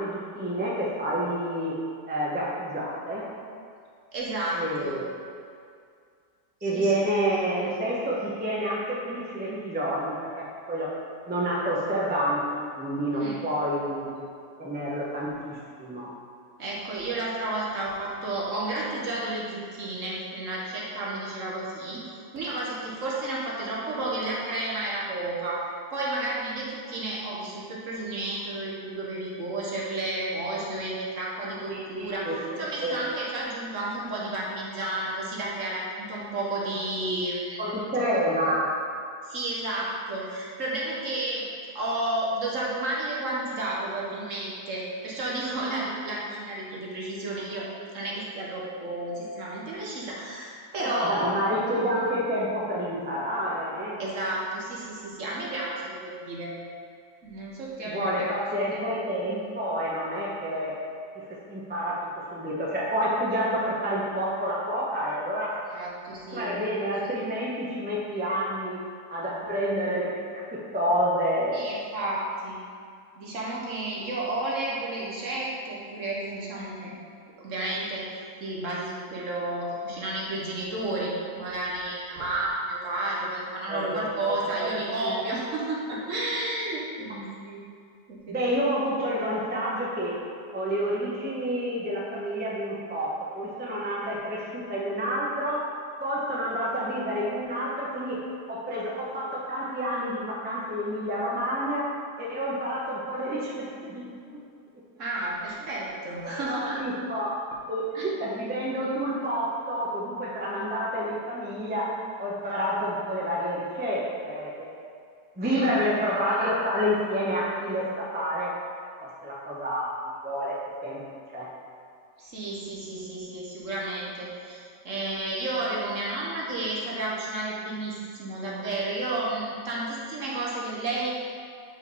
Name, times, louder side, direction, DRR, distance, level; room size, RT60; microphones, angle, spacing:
voice 1, 0.0-1.8 2.0-3.3 4.5-5.0 6.6-10.9 11.3-14.2 14.6-16.1 31.7-31.8 32.2-33.0 37.6-38.8 50.8-54.0 57.8-60.7 61.1-62.0 62.3-65.6 66.3-68.8 69.1-71.8 83.7-84.0 84.2-85.2 88.3-90.2 90.5-95.7 96.0-98.2 98.5-101.9 102.2-104.4 106.2-107.3 107.7-111.9 112.2-114.7 115.4-118.5 119.0-120.0 120.2-120.6 120.8-121.0 121.3-121.5, equal, 10° right, -5 dB, 0.7 m, -29 dB
voice 2, 4.1-5.0 6.6-7.0 13.1-13.4 16.6-22.0 22.3-25.6 25.9-37.7 39.3-41.4 41.7-47.7 47.9-51.3 54.0-56.6 57.2-58.3 65.7-66.5 71.5-72.6 73.2-77.0 77.4-78.1 78.4-87.6 88.1-88.6 98.7-98.8 105.0-106.8 107.9-108.1 115.4-115.7 122.2-131.1, right 2 dB, 55° right, -4 dB, 1.3 m, -32 dB
5.1 x 5.1 x 5.4 m, 2.2 s
omnidirectional pair, 1.8 m